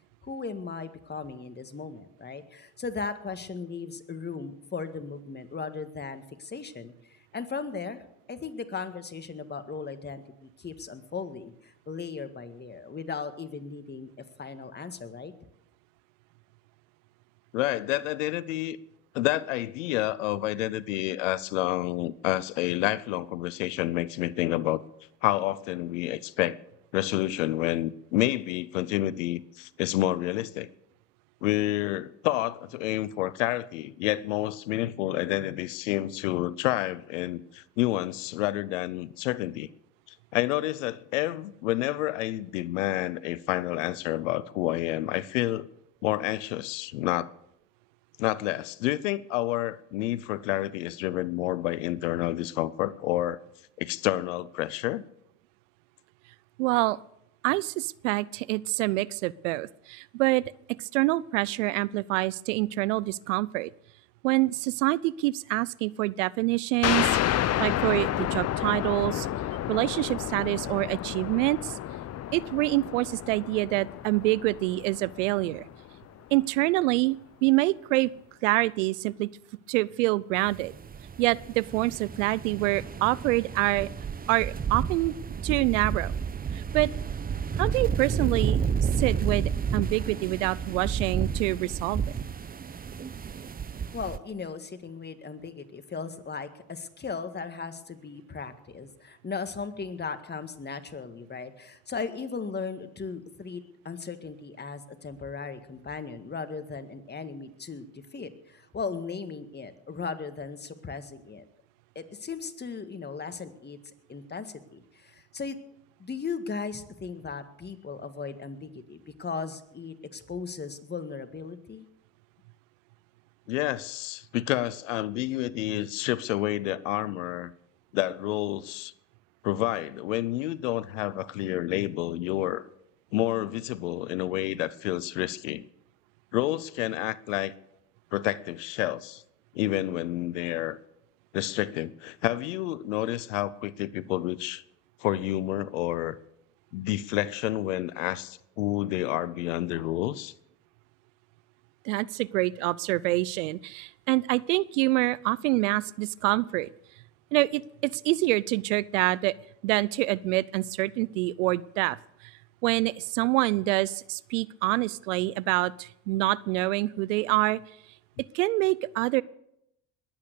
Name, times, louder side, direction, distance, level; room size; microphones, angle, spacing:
voice 1, 0.2-8.0 8.3-15.3 93.9-111.4 112.0-115.6 116.0-121.9, left 5 dB, 30° left, 1.8 m, -37 dB
voice 2, 17.5-18.8 19.1-24.8 25.2-26.6 26.9-30.7 31.4-39.7 40.3-45.7 46.0-47.3 48.2-53.4 53.8-55.0 123.5-127.5 127.9-128.9 129.4-132.6 133.1-135.6 136.3-137.5 138.1-139.2 139.5-140.8 141.3-144.6 145.0-146.2 146.7-150.3, left 15 dB, 90° left, 0.6 m, -29 dB
voice 3, 56.6-57.0 57.4-60.4 60.8-63.7 64.2-67.2 67.6-69.3 69.7-71.7 72.3-75.7 76.3-78.1 78.4-79.3 79.7-80.7 81.2-83.9 84.3-85.1 85.4-86.1 86.5-86.9 87.6-88.6 89.0-92.0 151.8-156.7 157.3-159.3 159.6-162.0 162.6-167.6 168.3-169.2, right 20 dB, 85° right, 0.5 m, -26 dB
sound 1, 66.8-76.0, left 12 dB, 45° left, 0.7 m, -30 dB
sound 2, 80.5-94.2, right 7 dB, 25° right, 0.8 m, -31 dB
21.0 x 8.9 x 6.7 m
hypercardioid pair, 70°, 36 cm